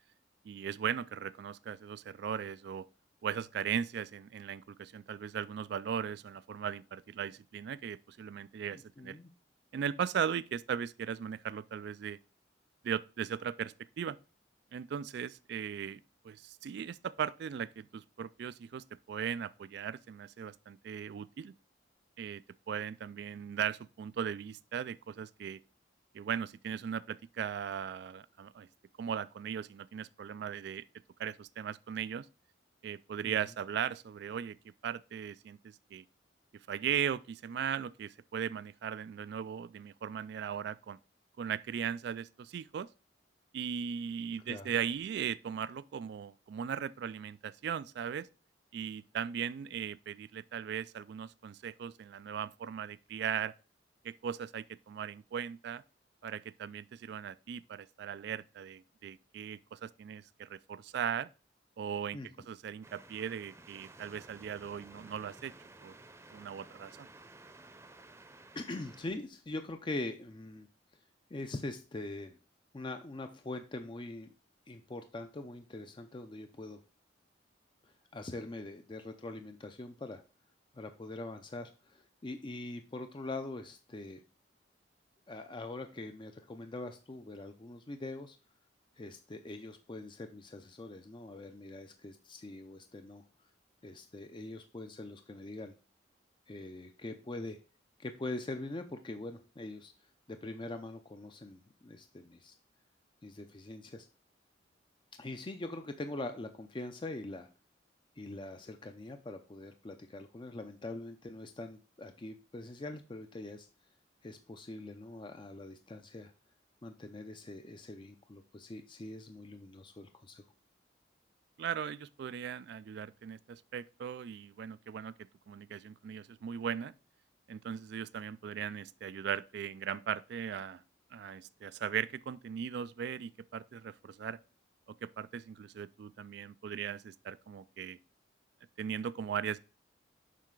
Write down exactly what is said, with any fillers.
Y es bueno que reconozcas esos errores o o esas carencias en en la inculcación, tal vez, de algunos valores o en la forma de impartir la disciplina que posiblemente llegaste a tener Ujú. en el pasado y que esta vez quieras manejarlo tal vez de de ot desde otra perspectiva. Entonces, eh, pues sí, esta parte en la que tus propios hijos te pueden apoyar se me hace bastante útil. Eh, te pueden también dar su punto de vista de cosas que que, bueno, si tienes una plática, ah, este, cómoda con ellos y no tienes problema de de de tocar esos temas con ellos, eh, podrías Ujú. hablar sobre, oye, ¿qué parte sientes que que fallé o que hice mal o que se puede manejar de de nuevo de mejor manera ahora con con la crianza de estos hijos? Y desde Claro. ahí, eh, tomarlo como como una retroalimentación, ¿sabes? Y también, eh, pedirle tal vez algunos consejos en la nueva forma de criar, qué cosas hay que tomar en cuenta para que también te sirvan a ti, para estar alerta de de qué cosas tienes que reforzar o en qué Ujú. cosas hacer hincapié de que tal vez al día de hoy no no lo has hecho por una u otra razón. Sí, sí, yo creo que, mm, es, este, una una fuente muy importante, muy interesante, donde yo puedo hacerme de de retroalimentación para para poder avanzar. Y y por otro lado, este, a ahora que me recomendabas tú ver algunos videos, este, ellos pueden ser mis asesores, ¿no? A ver, mira, es que este sí o este no. Este, ellos pueden ser los que me digan, eh, qué puede qué puede servirme, porque, bueno, ellos de primera mano conocen, este, mis mis deficiencias. Y sí, yo creo que tengo la la confianza y la y la cercanía para poder platicar con ellos. Lamentablemente no están aquí presenciales, pero ahorita ya es es posible, ¿no? A a la distancia mantener ese ese vínculo. Pues sí, sí es muy luminoso el consejo. Claro, ellos podrían ayudarte en este aspecto y, bueno, qué bueno que tu comunicación con ellos es muy buena. Entonces, ellos también podrían, este, ayudarte en gran parte a a, este, a saber qué contenidos ver y qué partes reforzar, o qué partes inclusive tú también podrías estar como que teniendo como áreas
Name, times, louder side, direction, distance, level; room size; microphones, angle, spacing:
voice 1, 0.4-2.9 3.2-9.2 9.7-12.2 12.8-14.2 14.7-21.5 22.2-22.4 22.7-25.6 26.1-28.7 29.0-30.8 31.2-32.3 32.8-34.6 34.8-36.0 36.7-41.0 41.4-42.9 43.5-48.3 48.7-53.5 54.0-55.8 56.2-61.3 61.8-62.2 62.5-65.5 65.8-65.9 66.3-67.1 121.6-125.1 125.5-126.9 127.5-130.8 131.1-134.4 135.0-138.0 138.8-139.6, right 8 dB, 65° right, 0.3 m, -38 dB
voice 2, 8.7-9.3 33.2-33.4 44.5-44.7 62.1-62.3 68.5-70.7 71.3-72.4 72.7-74.3 74.7-76.8 77.8-80.2 80.7-84.2 85.3-88.4 89.0-93.5 93.8-95.7 96.5-97.6 98.0-99.9 100.3-102.6 103.2-104.1 105.2-107.5 108.2-113.7 114.2-116.3 116.8-120.5, left 2 dB, 25° left, 0.5 m, -43 dB
sound 1, 62.8-69.0, right 2 dB, 15° right, 0.7 m, -54 dB
7.5 x 5.5 x 3.8 m
head